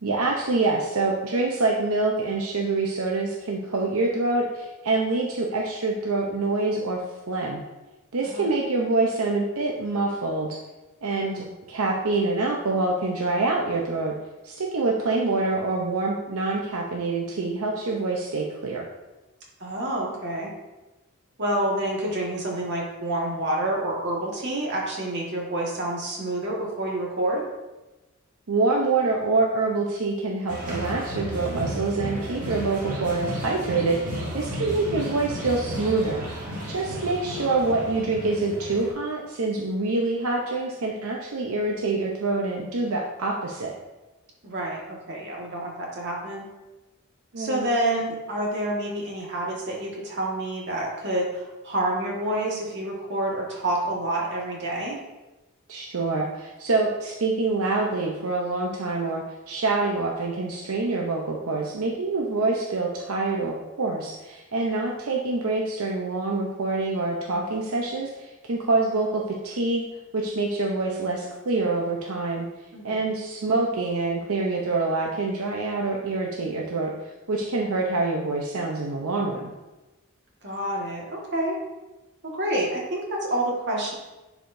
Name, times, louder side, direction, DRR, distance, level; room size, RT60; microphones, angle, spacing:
voice 1, 0.0-7.0 7.3-7.6 8.1-10.6 11.0-14.1 14.4-18.9 28.5-36.2 36.7-43.7 47.3-47.7 55.7-69.9 70.1-72.5 72.8-76.9 77.3-79.5, right 3 dB, 85° right, -1 dB, 0.7 m, -26 dB
voice 2, 19.6-20.5 21.4-27.4 44.4-46.4 47.4-54.9 72.7-73.0 80.4-81.6 82.4-83.9, right 1 dB, 55° right, -2 dB, 1.7 m, -28 dB
sound 1, 30.5-38.9, equal, 40° right, 1.9 m, -33 dB
10.0 x 4.9 x 2.6 m, 1.1 s
head